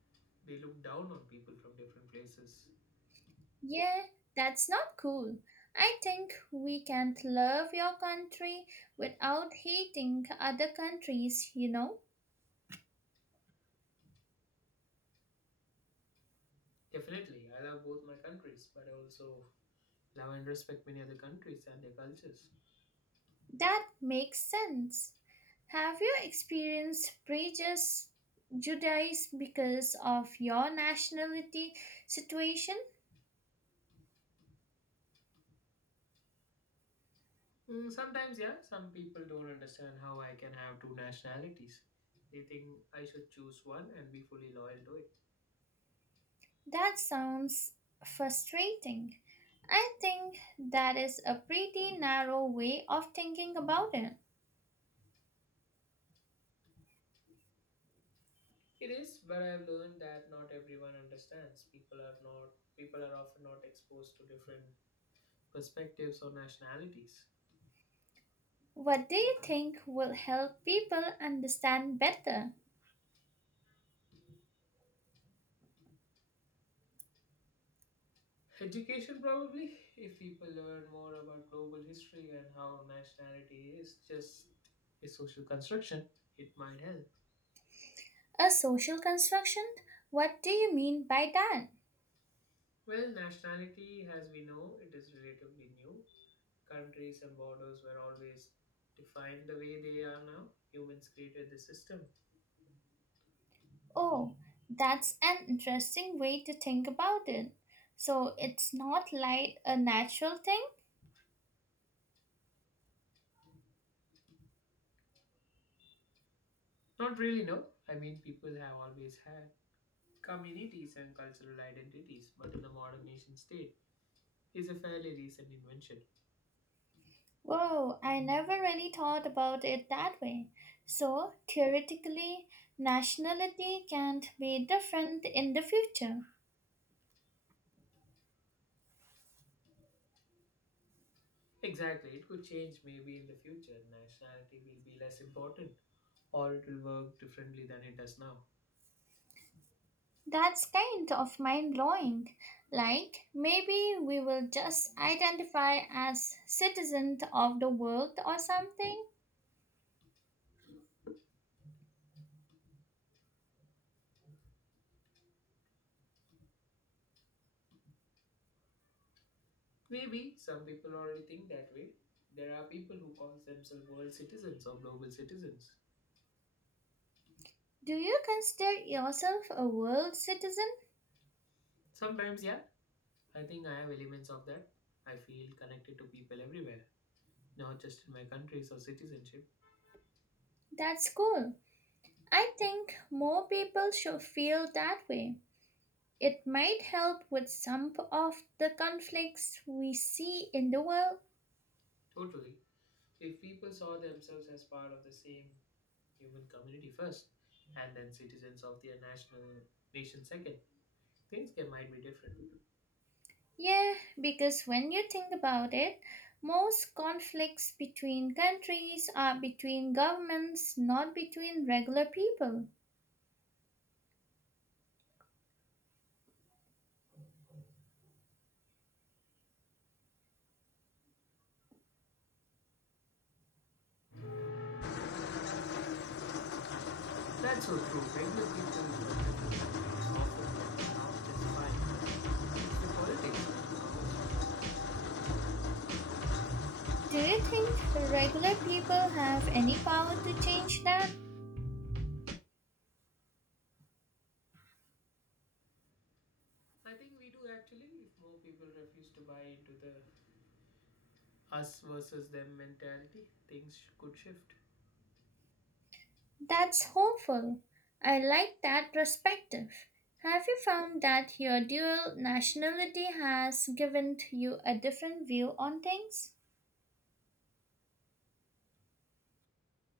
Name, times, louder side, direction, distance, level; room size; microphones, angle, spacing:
voice 1, 0.4-2.8 3.3-3.4 16.9-19.5 20.1-22.5 37.7-41.8 42.3-45.1 49.5-49.6 58.8-64.7 65.5-67.2 74.1-74.4 78.5-84.4 85.0-86.1 86.4-87.1 92.9-96.3 96.7-98.5 99.0-102.1 115.8-115.9 117.0-119.5 120.2-123.7 124.5-126.0 141.6-145.7 146.3-148.4 158.5-158.6 160.6-161.2 169.9-172.0 172.3-175.7 181.9-182.7 183.3-184.7 185.1-186.8 187.6-190.0 192.2-192.3 202.2-202.6 203.2-205.6 206.2-207.2 207.5-209.7 209.9-210.6 211.3-212.6 234.1-235.1 237.2-245.8 256.8-264.6, left 4 dB, 80° left, 1.9 m, -46 dB
voice 2, 3.6-4.1 4.4-5.4 5.7-12.0 23.5-25.1 25.7-28.0 28.5-32.9 46.7-47.6 48.0-49.2 49.7-54.2 68.8-72.5 87.7-88.1 88.4-91.7 103.9-104.4 104.7-107.5 108.0-110.7 127.4-136.3 150.3-159.0 177.9-180.8 190.8-191.6 192.3-195.4 196.2-201.2 213.6-222.7 227.5-227.6 247.1-251.1 266.4-267.6 268.0-269.8 270.2-276.3, right 2 dB, 15° right, 0.6 m, -34 dB
sound 1, 234.8-250.7, left 7 dB, 55° left, 0.4 m, -40 dB
sound 2, 238.9-252.3, right 1 dB, 85° right, 2.8 m, -39 dB
9.2 x 4.8 x 2.2 m
head